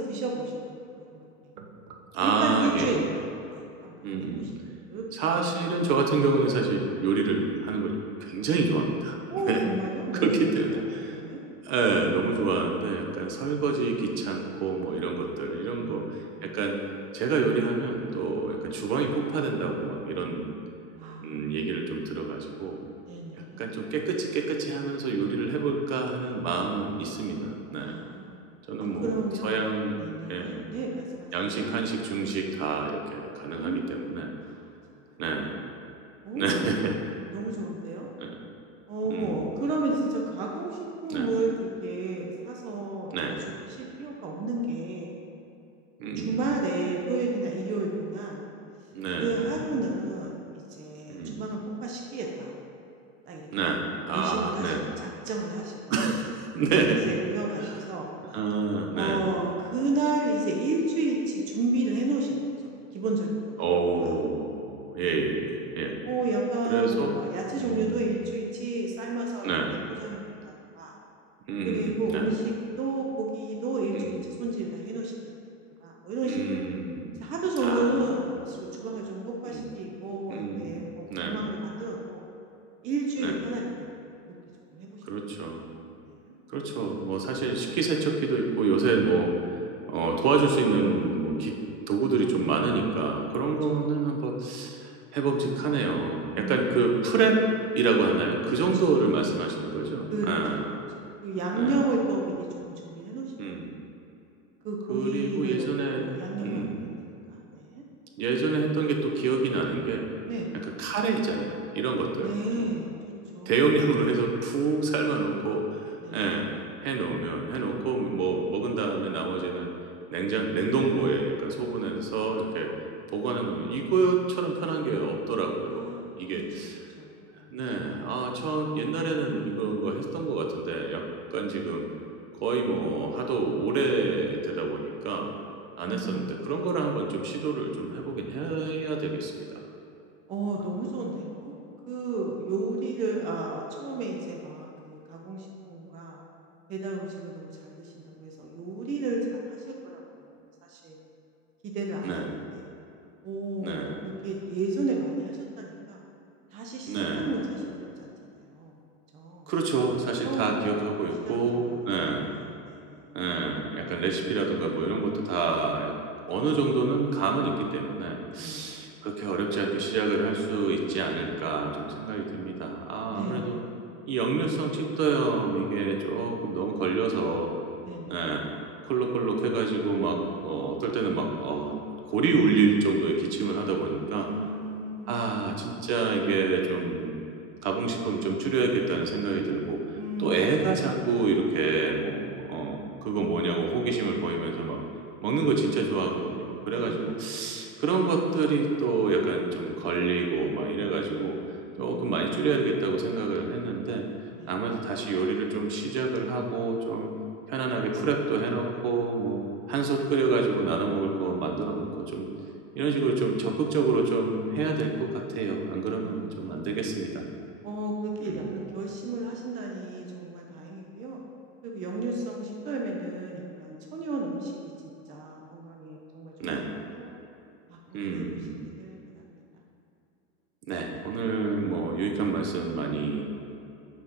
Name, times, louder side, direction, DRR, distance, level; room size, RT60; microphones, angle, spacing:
voice 1, 0.0-1.5 2.2-3.2 3.5-5.0 5.5-5.6 9.3-11.4 15.8-16.5 20.9-21.5 23.0-23.7 27.8-28.4 28.8-29.6 30.0-31.7 33.6-33.8 34.4-34.6 35.3-35.5 36.2-37.0 37.3-38.1 38.9-43.4 43.6-45.1 46.2-48.5 49.2-52.6 53.3-53.5 54.1-55.7 56.9-58.1 59.0-63.5 65.0-65.1 66.0-69.5 70.0-70.9 71.6-75.1 75.8-76.4 77.2-82.2 82.8-83.9 84.7-85.2 85.7-85.9 86.3-86.4 93.7-93.8 95.3-95.5 96.3-96.9 100.1-100.4 100.7-103.3 104.6-106.9 107.3-107.8 110.3-110.5 112.2-112.9 113.3-113.7 116.0-116.2 125.7-126.2 127.0-127.4 128.3-128.6 135.9-136.4 140.3-141.6 141.9-146.2 146.7-150.0 150.7-151.0 151.6-152.7 153.2-156.0 156.5-158.1 158.5-158.7 159.1-159.5 160.2-160.9 161.2-161.9 162.2-163.0 168.4-168.6 173.1-173.7 177.8-178.3 184.2-185.6 189.9-190.6 196.7-197.3 201.8-202.3 204.4-204.6 216.0-216.7 217.6-221.2 221.6-224.7 225.1-226.6 226.9-227.1 227.7-228.4 228.8-229.3, right 2 dB, 20° right, 0 dB, 0.4 m, -32 dB
voice 2, 2.1-2.9 4.0-4.5 5.1-7.9 8.2-9.2 9.5-9.6 10.1-11.2 11.6-16.8 17.1-20.5 21.2-22.8 23.3-28.0 28.7-30.0 30.3-30.7 31.3-34.3 35.2-35.6 36.3-37.0 38.2-38.4 39.1-39.5 41.1-41.3 43.1-43.4 46.0-46.4 48.9-49.5 51.1-51.4 53.5-54.8 55.9-57.0 58.3-59.2 63.6-66.0 66.7-67.1 67.6-68.0 69.4-69.7 71.5-72.3 73.9-74.2 76.2-77.2 77.6-77.9 79.5-79.7 80.3-80.8 81.1-81.4 83.2-83.3 85.0-85.6 86.5-89.6 89.9-91.5 91.9-97.4 97.7-100.6 101.6-101.8 103.4-103.7 104.9-106.0 106.4-106.9 108.2-110.1 110.8-112.7 113.5-116.5 116.8-119.7 120.1-122.7 123.1-125.9 126.2-126.8 127.5-131.0 131.3-131.9 132.4-135.3 135.8-139.6 152.0-152.3 153.6-154.0 156.9-157.3 159.5-162.3 163.1-165.9 166.3-173.6 174.1-177.5 178.1-178.4 178.8-184.3 185.1-187.1 187.6-189.8 190.2-194.8 195.2-201.4 201.8-204.0 204.5-207.1 207.5-209.4 209.7-212.3 212.7-217.2 218.2-218.5 226.4-226.7 227.9-228.6 230.7-233.3, right 4 dB, 55° right, 3 dB, 0.9 m, -27 dB
6.1 x 4.4 x 3.6 m, 2.7 s
supercardioid pair, 125°, 39 cm